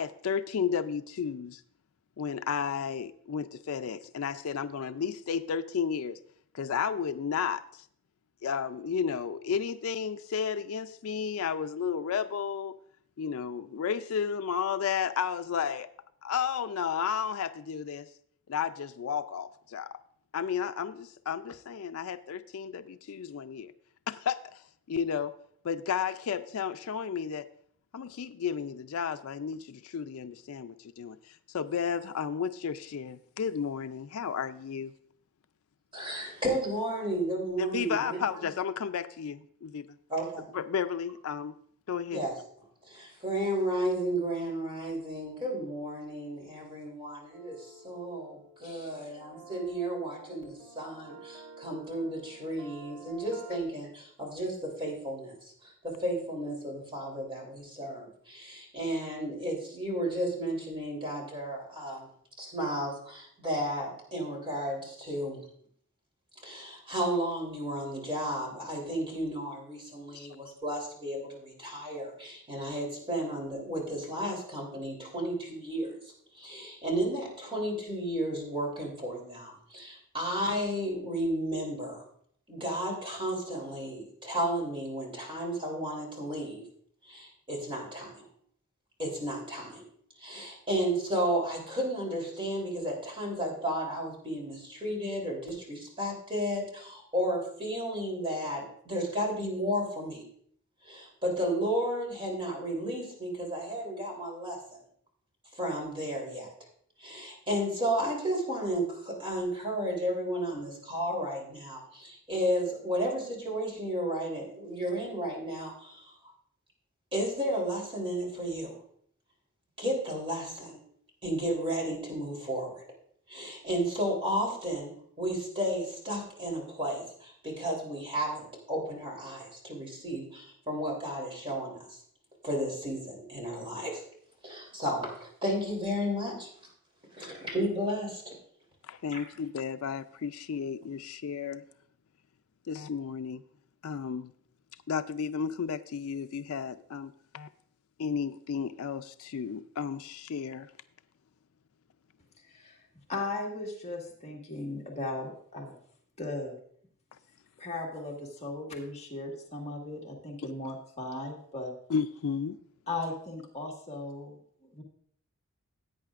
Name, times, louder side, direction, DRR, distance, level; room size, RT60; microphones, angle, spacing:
voice 1, 0.0-1.6 2.2-6.2 6.5-7.8 8.4-12.7 13.2-15.9 16.2-18.1 18.5-20.0 20.3-23.7 24.1-24.6 24.9-25.3 25.6-27.5 27.9-34.9 37.6-39.9 40.5-41.6 41.9-42.3 48.6-48.9 70.1-70.3 138.9-141.6 142.7-143.4 143.8-144.3 144.9-147.5 148.0-150.7 161.9-162.6, left 7 dB, 70° left, 11 dB, 0.4 m, -33 dB
voice 2, 35.9-38.2 40.1-40.5 42.1-42.3 42.8-62.1 62.4-65.4 66.4-82.0 82.5-86.6 87.0-88.2 89.0-89.8 90.2-100.2 100.8-104.8 105.5-106.5 107.0-116.1 117.1-118.8 119.8-120.8 121.2-122.8 123.3-124.9 125.2-132.0 132.4-134.0 134.4-136.5 137.1-138.3 139.1-139.2, equal, 25° right, -1 dB, 3.3 m, -33 dB
sound 1, 47.3-53.6, right 3 dB, 75° right, 2.5 m, -51 dB
voice 3, 152.5-152.8 153.1-155.8 156.2-156.5 157.6-161.7 162.9-164.3 164.6-164.8, left 2 dB, 30° left, -1 dB, 1.6 m, -37 dB
16.0 x 8.9 x 2.4 m, 0.62 s
head